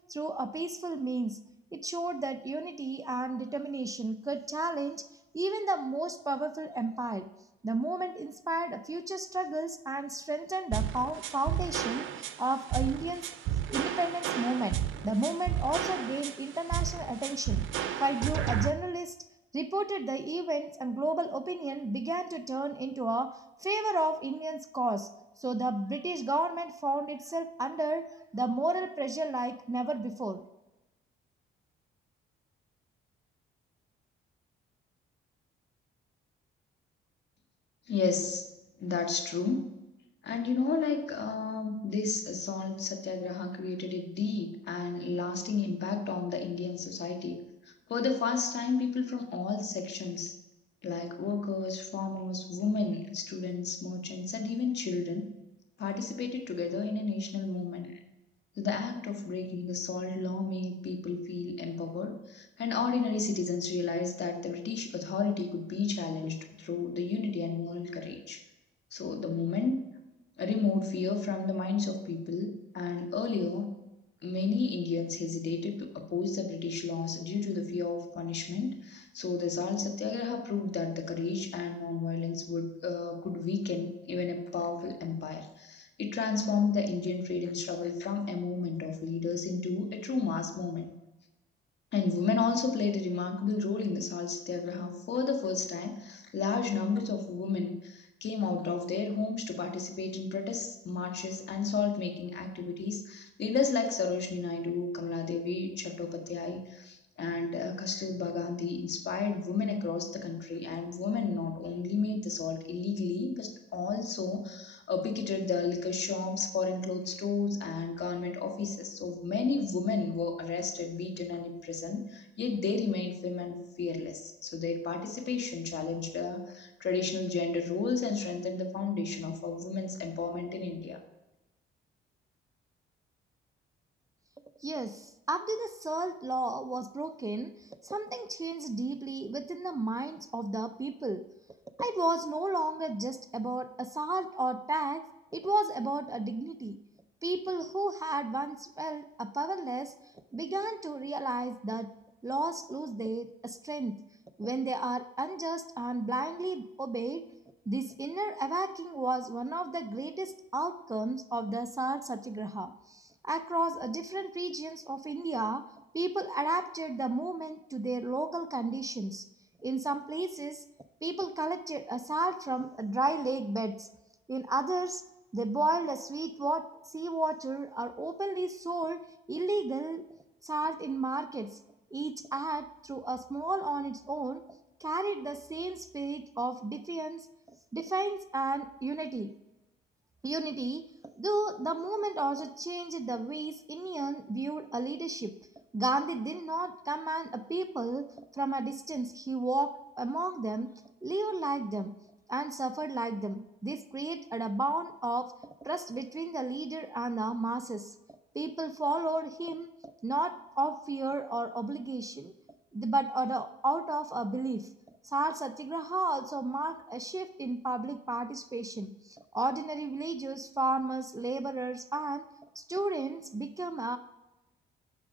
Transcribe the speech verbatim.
through a peaceful means. It showed that unity and determination could challenge even the most powerful empire. The movement inspired future struggles and strengthened the fou- foundation of India's independence movement. The movement also gained international attention. Faidu, a journalist, reported the events and global opinion began to turn into a favor of Indians' cause. So the British government found itself under the moral pressure like never before. Yes, that's true. And you know, like um, this salt satyagraha created a deep and lasting impact on the Indian society. For the first time, people from all sections, like workers, farmers, women, students, merchants, and even children, participated together in a national movement. So the act of breaking the salt law made people feel empowered, and ordinary citizens realized that the British authority could be challenged through the unity and moral courage. So the movement removed fear from the minds of people, and earlier many Indians hesitated to oppose the British laws due to the fear of punishment. So the Salt Satyagraha proved that the courage and non-violence would uh, could weaken even a powerful empire. It transformed the Indian freedom struggle from a movement of leaders into a true mass movement. And women also played a remarkable role in the Salt Satyagraha. For the first time, large numbers of women came out of their homes to participate in protests, marches, and salt making activities. Leaders like Sarojini Naidu, Kamala Devi Chattopadhyay, and uh, Kasturba Gandhi inspired women across the country. And women not only made the salt illegally, but also uh, picketed the liquor shops, foreign clothes stores, and government offices. So many women were arrested, beaten, and imprisoned, yet they remained firm and fearless. So their participation challenged uh, traditional gender roles and strengthened the foundation of a women's empowerment in India. Yes, after the salt law was broken, something changed deeply within the minds of the people. It was no longer just about assault or tax, it was about a dignity. People who had once felt a powerless began to realize that laws lose their strength when they are unjust and blindly obeyed. This inner awakening was one of the greatest outcomes of the Salt Satyagraha. Across uh, different regions of India, people adapted the movement to their local conditions. In some places, people collected a salt from uh, dry lake beds. In others, they boiled a sweet wat- seawater or openly sold illegal salt in markets. Each act, through a small on its own, carried the same spirit of defiance, defiance and unity. Unity, though the movement also changed the ways Indian viewed a leadership. Gandhi did not command a people from a distance. He walked among them, lived like them, and suffered like them. This created a bond of trust between the leader and the masses. People followed him not of fear or obligation, but out of out of a belief. Salt Satyagraha also marked a shift in public participation. Ordinary villagers, farmers, laborers, and students became a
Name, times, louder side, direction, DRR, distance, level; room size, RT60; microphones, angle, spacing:
voice 1, 0.1-1.4 1.7-5.1 5.3-7.3 7.6-13.3 13.7-14.8 15.0-17.6 18.0-19.2 19.5-25.1 25.4-28.1 28.3-30.4 134.6-141.2 141.8-145.0 145.3-146.8 147.2-149.9 150.3-151.9 152.2-154.0 154.4-157.2 157.7-165.6 165.9-169.3 169.6-170.6 171.0-173.9 174.3-175.0 175.3-180.0 180.4-181.6 181.9-184.4 184.8-189.3 190.2-190.9 191.2-195.3 195.7-198.1 198.3-200.7 201.0-201.9 202.3-205.3 205.6-207.9 208.3-209.7 210.0-212.3 212.7-214.7 215.0-222.3 222.5-224.0, right 2 dB, 15° right, 10 dB, 0.5 m, -33 dB
sound 1, 10.7-18.7, right 11 dB, 80° right, 0.6 m, -32 dB
voice 2, 37.9-38.4 38.8-39.6 40.2-47.4 47.6-50.3 50.8-55.3 55.8-57.9 58.5-68.4 68.9-69.8 70.4-73.7 74.2-90.9 91.9-131.0, left 5 dB, 60° left, 4 dB, 1.7 m, -32 dB
8.5 x 6.2 x 4.9 m, 0.97 s
cardioid pair, 90°, 20 cm